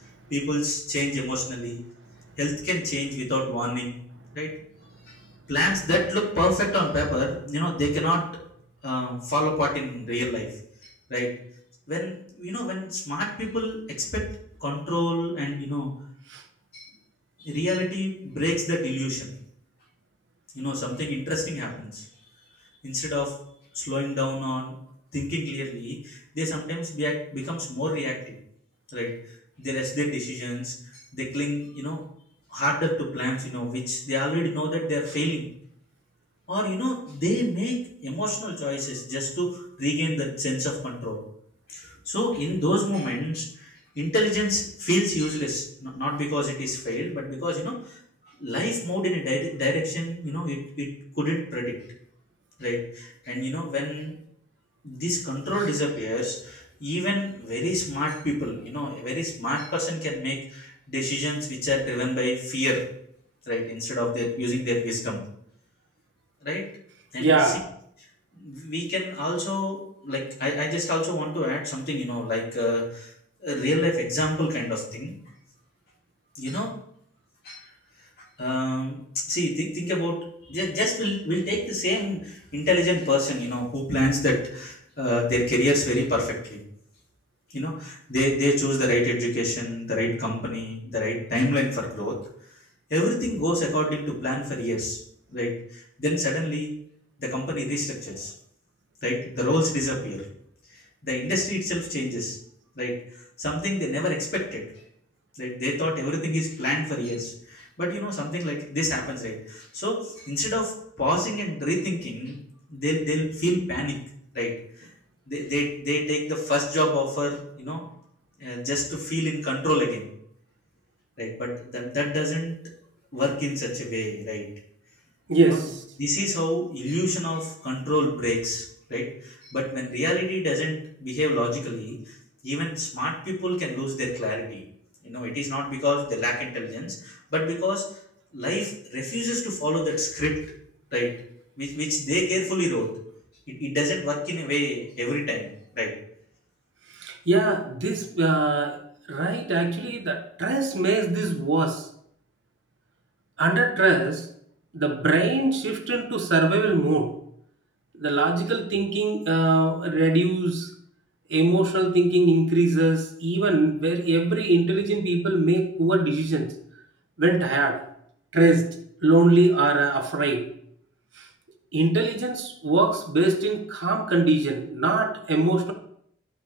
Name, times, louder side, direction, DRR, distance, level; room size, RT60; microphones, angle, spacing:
voice 1, 0.3-1.8 2.4-4.0 4.3-4.5 5.1-5.2 5.5-8.2 8.8-10.5 10.8-11.3 11.9-14.2 14.6-15.9 16.7-16.9 17.4-19.3 20.5-22.0 22.8-23.4 23.7-24.7 25.1-28.4 28.9-29.1 29.6-30.7 31.1-32.0 32.5-35.5 36.5-41.2 41.7-43.7 43.9-47.7 48.4-50.9 51.1-51.7 52.6-54.1 54.8-62.9 63.5-65.2 66.4-66.6 67.1-67.6 68.3-73.1 73.4-75.1 76.3-76.7 77.4-77.6 78.4-79.0 79.3-80.2 80.5-86.6 87.5-92.2 92.9-95.0 95.3-96.7 97.2-98.3 99.0-100.3 101.0-102.4 102.7-103.0 103.4-104.6 105.4-110.7 111.0-112.4 112.7-114.0 114.3-114.5 115.3-117.8 118.4-120.1 121.2-122.6 123.1-124.4 125.4-125.6 126.0-132.1 132.4-134.6 135.0-137.8 138.3-140.3 140.9-141.1 141.6-142.9 143.5-145.9, left 1 dB, 50° left, -4 dB, 2.8 m, -27 dB
voice 2, 67.2-67.7 125.3-125.7 147.0-148.8 149.1-151.8 153.4-154.2 154.7-157.1 158.0-160.7 161.3-166.5 167.2-167.8 168.3-168.6 169.0-170.4 171.7-175.7, right 2 dB, 80° right, 5 dB, 1.2 m, -22 dB
12.0 x 5.5 x 3.5 m, 0.67 s
head